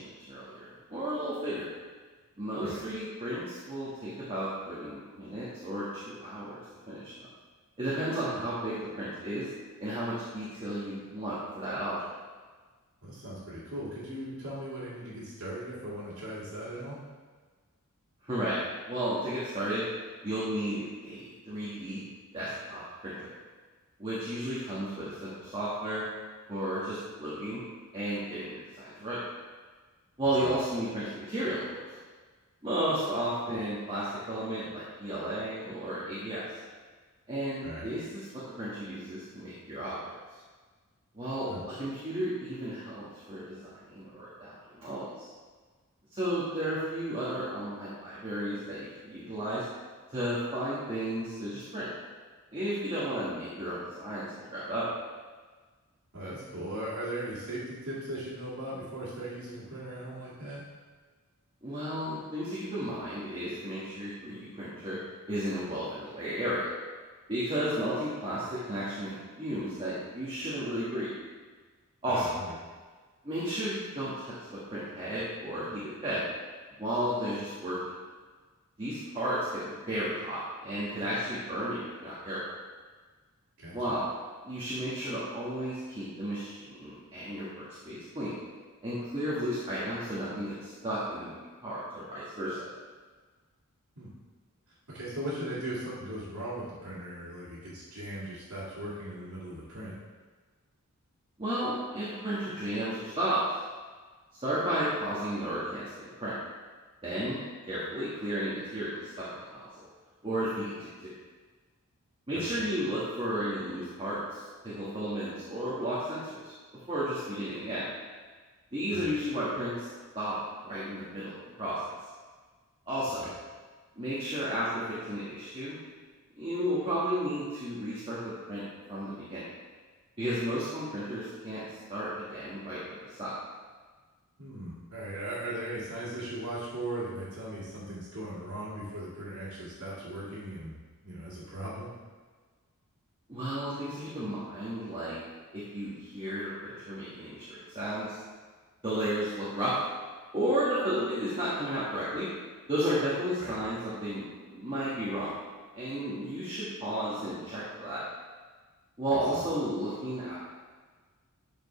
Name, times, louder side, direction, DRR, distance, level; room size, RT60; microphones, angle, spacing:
voice 1, 0.0-1.7 2.4-6.6 6.9-7.1 7.8-9.5 9.8-12.0 18.3-18.6 18.9-19.8 20.2-22.0 22.3-23.3 24.0-26.0 26.5-27.6 27.9-29.2 30.2-31.8 32.6-36.4 37.3-38.2 38.6-40.1 41.1-45.3 46.1-49.6 50.1-51.9 52.5-54.8 61.6-65.0 65.3-66.7 67.3-71.1 72.0-72.3 73.2-74.3 74.7-76.2 76.8-77.8 78.8-82.4 83.7-84.1 84.4-88.3 88.8-91.4 91.6-92.6 101.4-103.4 104.4-106.3 107.0-107.4 107.7-109.8 110.2-111.1 112.3-116.5 116.9-117.8 118.7-119.9 120.2-120.4 120.6-121.8 122.9-123.2 124.0-125.8 126.4-128.6 128.9-129.4 130.2-133.3 143.3-145.2 145.5-148.1 148.8-149.7 150.3-152.3 152.7-155.3 155.7-158.0 159.0-160.3, right 1 dB, 25° right, -9 dB, 1.7 m, -33 dB
voice 2, 13.0-17.0 30.4-30.5 33.5-33.6 37.6-37.9 41.5-41.6 56.1-60.6 72.1-72.5 83.6-83.8 94.0-94.1 94.9-100.0 112.5-112.6 118.9-119.1 123.2-123.3 134.4-141.9 153.4-153.6 159.3-159.4, right 1 dB, 70° right, -11 dB, 2.2 m, -38 dB
12.0 x 5.3 x 3.3 m, 1.4 s
head